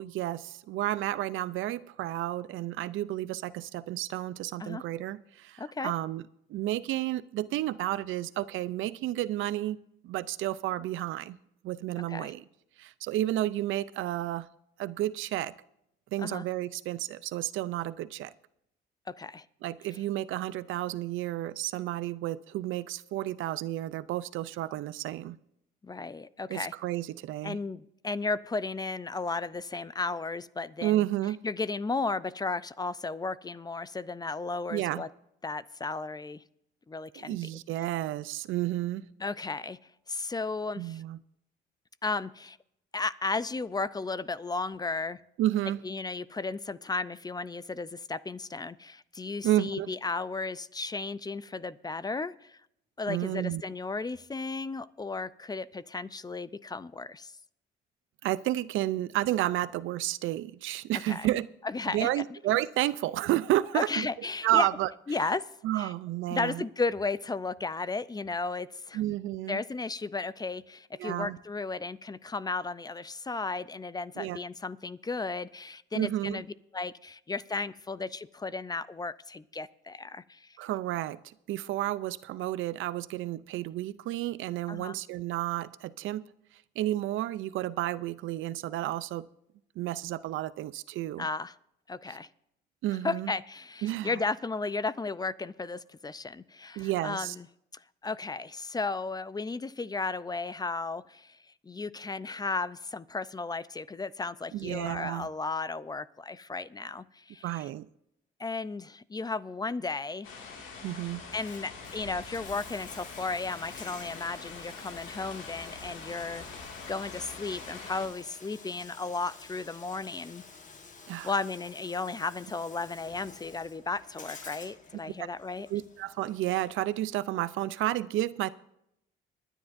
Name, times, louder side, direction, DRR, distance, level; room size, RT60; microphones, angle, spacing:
voice 1, 0.0-6.2 6.5-9.8 10.0-11.4 11.6-12.4 12.8-14.5 14.8-15.5 16.1-18.3 19.6-25.4 26.5-27.6 30.8-31.4 34.7-35.0 37.2-39.1 40.8-41.2 45.4-45.8 49.4-49.9 53.1-53.6 58.2-61.5 61.9-64.1 64.4-64.9 65.6-66.6 68.9-69.6 71.0-71.4 74.2-74.4 75.9-76.4 80.6-81.2 81.5-86.2 86.8-89.3 89.8-91.3 92.8-93.3 93.8-94.2 96.8-97.3 104.5-105.3 107.4-107.9 110.8-111.2 121.1-121.3 125.2-125.3 125.7-128.5, right 14 dB, 85° right, 17 dB, 0.5 m, -31 dB
voice 2, 5.6-5.9 12.1-12.3 16.2-16.4 19.1-19.4 25.8-26.7 27.4-31.1 31.4-35.1 35.4-36.4 36.9-37.4 39.2-39.8 40.1-41.0 42.0-42.6 42.9-45.2 45.8-52.6 53.0-57.3 61.1-61.3 61.6-62.4 63.7-64.7 65.1-65.5 65.8-65.9 66.3-69.0 69.5-76.5 76.7-80.6 84.7-84.9 91.2-91.5 91.9-92.3 93.0-97.5 97.7-101.4 101.6-107.7 108.4-110.3 111.3-120.4 121.2-125.7, left 3 dB, 20° left, 17 dB, 0.5 m, -34 dB
sound 1, 110.2-118.1, left 4 dB, 90° left, 2.2 m, -44 dB
Bathtub (filling or washing), 111.2-127.2, left 4 dB, 40° left, 1.4 m, -51 dB
25.5 x 10.0 x 2.6 m, 0.78 s
cardioid pair, 90°, 20 cm